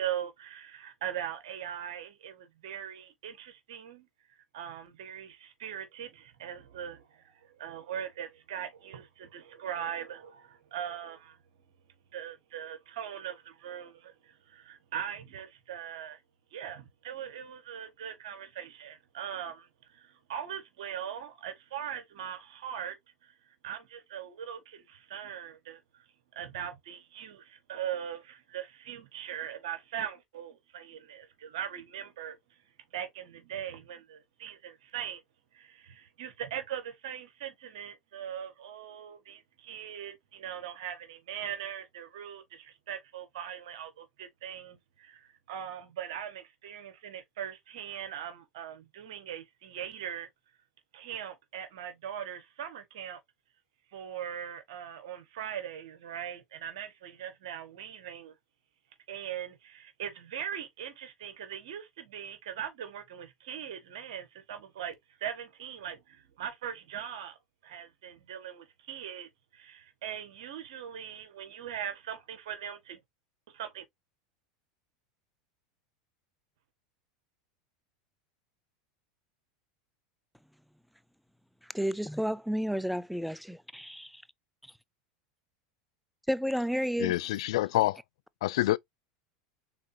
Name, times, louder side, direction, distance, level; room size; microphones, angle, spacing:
voice 1, 0.0-4.1 4.4-11.4 12.1-16.2 16.5-23.0 23.2-23.3 23.6-26.0 26.3-32.4 32.9-35.2 35.5-50.3 50.9-53.2 53.9-58.3 59.1-67.4 67.6-73.0 73.5-73.8, right 9 dB, 75° right, 1.4 m, -40 dB
voice 2, 81.7-84.2 86.3-87.2, equal, ahead, 0.4 m, -31 dB
voice 3, 87.0-88.0 88.4-88.8, left 17 dB, 75° left, 0.3 m, -27 dB
4.9 x 3.9 x 2.7 m
hypercardioid pair, 100°, 3 cm